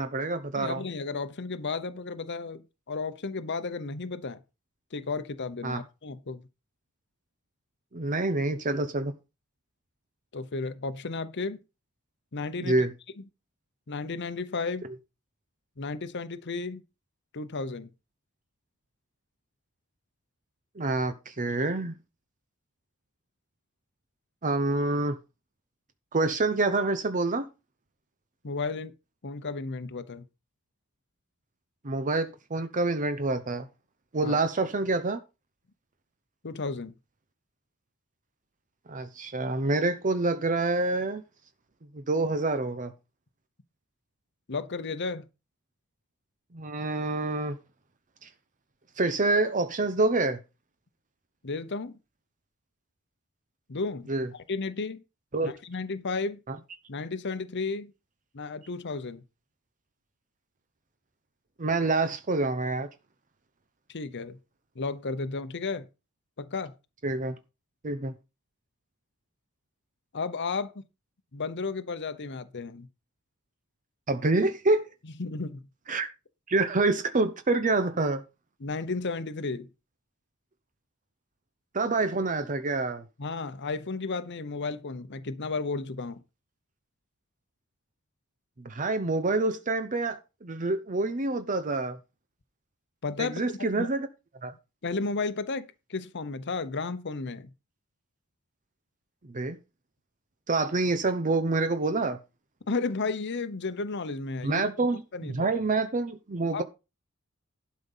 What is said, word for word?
पड़ेगा, बता नहीं रहा अब हूँ। नहीं, अगर ऑप्शन के बाद आप अगर बताए, और ऑप्शन के बाद अगर नहीं बताएं तो एक और किताब दे दूंगा हाँ। आपको। नहीं नहीं, चलो चलो। तो फिर ऑप्शन है आपके जी। Nineteen eighty three, nineteen ninety five, nineteen seventy three, two thousand. Okay. um question क्या था, फिर से बोलना। मोबाइल फोन कब इन्वेंट हुआ था? मोबाइल फोन कब इन्वेंट हुआ था? वो हाँ, लास्ट ऑप्शन क्या था? Two thousand. अच्छा, मेरे को लग रहा है दो हज़ार होगा। लॉक कर दिया जाए? हम्म, फिर से ऑप्शंस दोगे? दे देता हूँ, दूं। जी। नाइनटीन एटी, तो नाइनटीन नाइंटी फाइव, हाँ, nineteen seventy three, two thousand. मैं लास्ट को जाऊंगा यार। ठीक है, लॉक कर देता हूँ। ठीक है, पक्का? ठीक है ठीक है। अब आप बंदरों की प्रजाति में आते हैं। अभी क्या इसका उत्तर क्या था? Nineteen seventy three. तब आईफोन आया था क्या? हाँ, आईफोन की बात नहीं, मोबाइल फोन। मैं कितना बार बोल चुका हूँ। भाई मोबाइल उस टाइम पे र- वो ही नहीं होता था। पता है एग्जिस्ट किधर से करता था? पहले मोबाइल पता है किस फॉर्म में था? ग्राम फोन में। बे, तो आपने ये सब वो मेरे को बोला? अरे भाई, ये जनरल नॉलेज में है, ये मैं तो पता नहीं था। भाई मैं तो मोबाइल आप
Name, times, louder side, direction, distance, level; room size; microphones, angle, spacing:
voice 1, 0.0-0.8 5.6-5.8 7.9-9.1 12.6-12.9 20.8-21.9 24.4-25.2 26.1-27.5 31.8-33.7 34.1-35.2 38.9-41.2 41.9-42.9 46.5-47.6 48.2-48.3 49.0-50.4 54.1-54.3 55.3-55.5 56.5-56.6 61.6-62.9 67.0-67.4 67.8-68.2 74.1-74.9 75.9-76.1 76.5-78.2 81.7-83.0 88.6-92.0 93.2-94.1 94.4-94.5 99.3-99.6 100.5-102.2 104.4-105.0 105.3-106.6, right 3 dB, 40° right, 0.8 m, -27 dB
voice 2, 0.5-4.4 4.9-6.4 10.3-11.6 12.3-12.9 13.2-13.3 13.9-14.9 15.8-16.8 17.3-17.9 28.4-28.9 29.2-30.2 34.2-34.4 36.4-36.9 44.5-45.3 51.4-52.0 53.7-54.1 54.5-55.0 55.4-56.4 56.9-57.9 58.3-59.2 63.9-64.4 64.7-65.9 66.4-66.7 70.1-70.7 71.3-72.9 75.0-75.6 78.6-79.7 83.2-86.2 93.0-93.4 93.8-93.9 94.8-97.5 102.7-104.9 105.1-105.5 106.5-106.6, left 4 dB, 55° left, 0.9 m, -33 dB
12.0 x 5.2 x 5.6 m
head